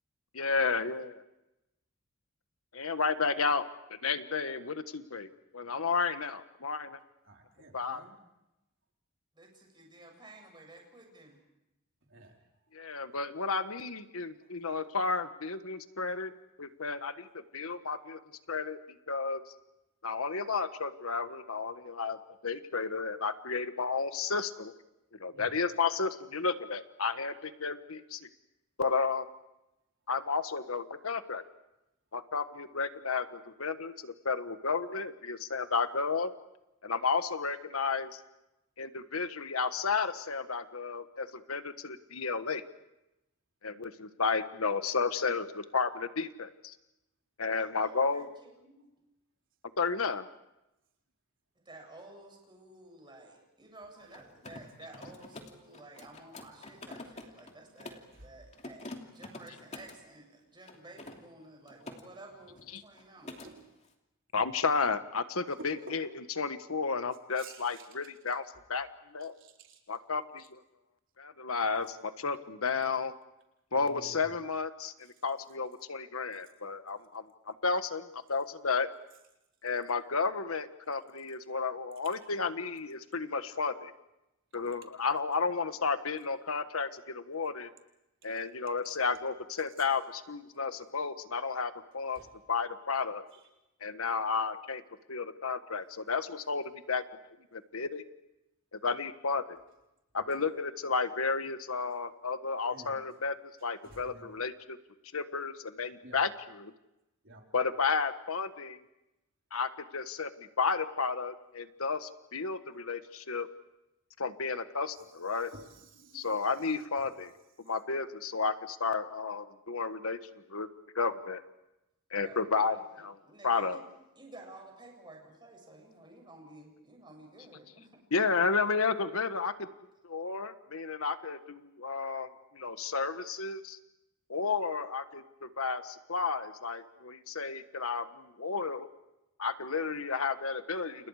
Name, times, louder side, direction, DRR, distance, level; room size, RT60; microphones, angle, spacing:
voice 1, 0.3-1.2 2.7-7.0 7.7-8.0 12.7-17.3 17.5-18.2 18.5-19.4 20.0-22.2 22.4-24.7 25.2-28.3 28.8-29.3 30.1-31.4 32.1-36.3 36.8-38.2 38.8-42.6 43.6-46.7 47.4-48.3 49.8-50.2 62.7-62.8 64.3-66.1 66.4-69.3 69.9-70.6 71.2-73.1 73.7-78.9 79.6-83.9 84.5-87.7 88.2-92.2 92.5-93.2 93.8-94.8 95.1-98.0 98.8-99.6 100.1-103.3 103.6-104.8 105.1-106.7 107.5-108.8 109.5-113.5 114.2-115.5 116.1-117.3 117.6-120.7 120.9-121.4 122.1-123.2 123.4-123.8 128.1-129.5 130.0-133.8 134.3-138.9 139.4-141.1, left 4 dB, 80° left, 10 dB, 1.4 m, -32 dB
voice 2, 7.3-8.2 12.1-12.4 25.3-25.5 58.1-58.3 63.4-63.6 65.6-66.0 67.4-67.9 69.4-69.8 73.8-74.3 92.1-92.3 102.7-102.9 103.8-104.2 106.0-106.2 107.2-107.4 115.5-116.3, right 2 dB, 60° right, 1 dB, 4.2 m, -50 dB
voice 3, 9.3-11.4 47.6-48.8 51.6-63.3 122.2-122.4 122.7-123.8 124.2-128.0, right 2 dB, 20° right, 1 dB, 7.5 m, -53 dB
Mechanisms, 54.0-58.1 58.5-60.0 60.6-62.0 62.3-62.7 62.9-63.5, left 2 dB, 30° left, 2.9 m, -47 dB
29.5 x 29.5 x 5.0 m, 0.92 s
head